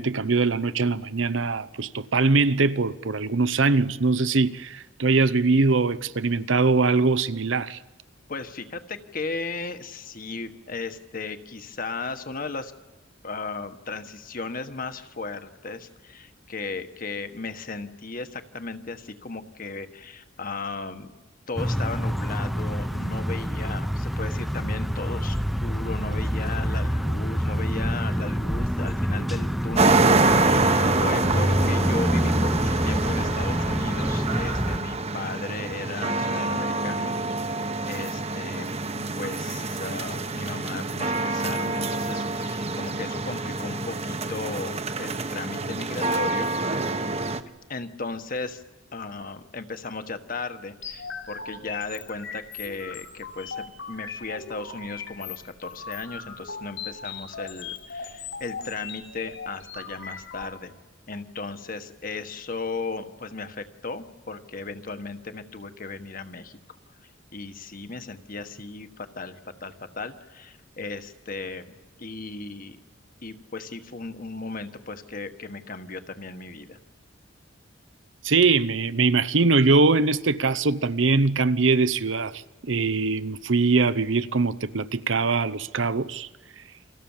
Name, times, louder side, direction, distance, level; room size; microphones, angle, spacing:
voice 1, 0.0-7.8 78.2-86.3, right 3 dB, 75° right, 0.9 m, -22 dB
voice 2, 8.3-12.7 13.2-21.1 21.5-37.2 37.9-46.5 47.7-48.6 48.9-60.7 61.1-66.6 67.0-71.6 72.0-72.8 73.2-76.8, left 3 dB, 45° left, 1.4 m, -36 dB
Neighborhood Street, 21.6-34.8, equal, ahead, 0.8 m, -27 dB
sound 1, 29.7-47.4, right 3 dB, 35° right, 1.1 m, -26 dB
sound 2, 50.8-60.4, left 5 dB, 75° left, 4.6 m, -39 dB
29.0 x 25.0 x 7.4 m
head